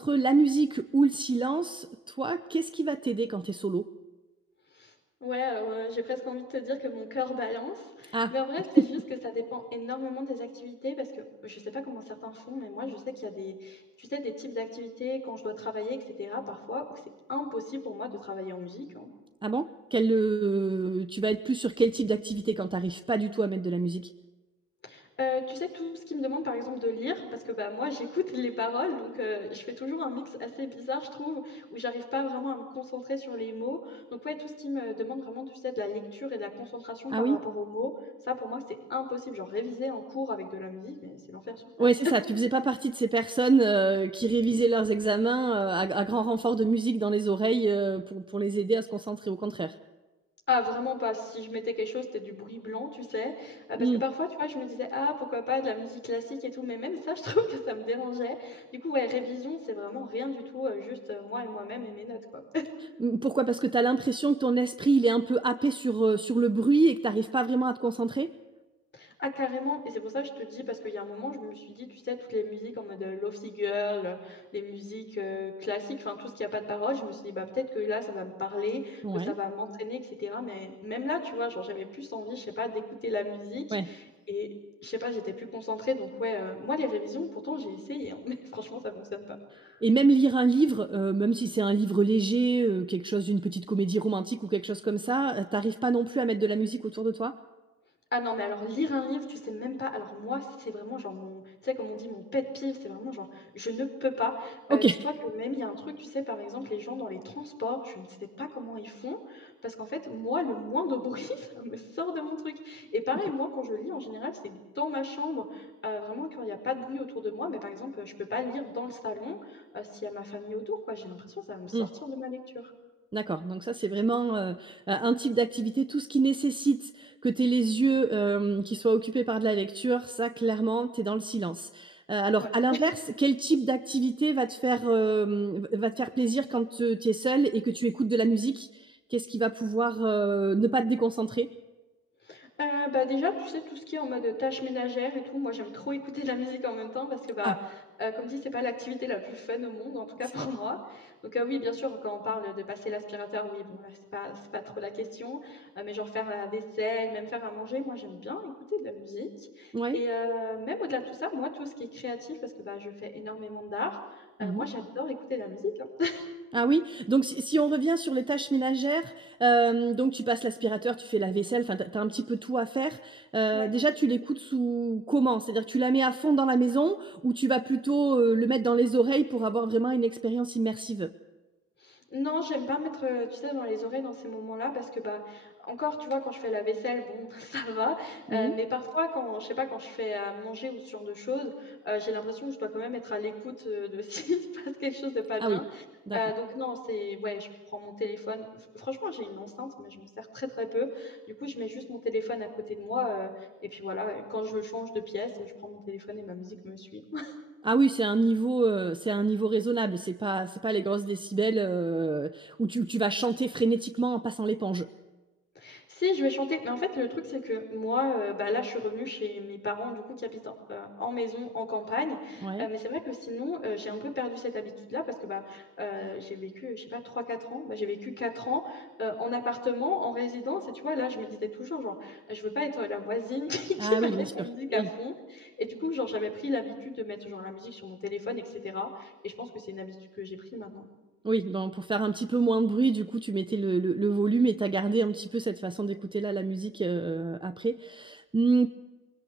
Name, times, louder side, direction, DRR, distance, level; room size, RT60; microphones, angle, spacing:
voice 1, 0.0-3.8 8.1-8.3 8.8-8.9 19.4-24.1 37.1-37.4 41.8-49.7 53.8-54.0 63.0-68.3 79.0-79.3 83.7-83.9 89.8-97.4 104.7-105.0 121.7-121.9 123.1-132.9 133.2-141.5 147.4-147.5 150.4-150.5 159.7-160.0 164.4-164.6 166.5-181.1 188.3-188.5 195.4-195.6 196.1-196.2 207.6-214.9 222.4-222.7 233.8-234.2 234.7-234.9 241.2-248.7, right 3 dB, 15° right, 9 dB, 0.8 m, -26 dB
voice 2, 5.2-17.0 17.3-19.1 24.8-37.9 38.2-42.1 50.5-62.7 68.9-84.5 84.8-89.3 89.5-89.8 98.1-122.7 132.4-132.8 142.3-166.3 173.5-173.7 181.8-195.8 196.1-203.3 203.6-207.3 215.5-240.9, left 3 dB, 35° left, 4 dB, 4.8 m, -33 dB
22.5 x 17.0 x 8.2 m, 1.2 s
cardioid pair, 90°, 30 cm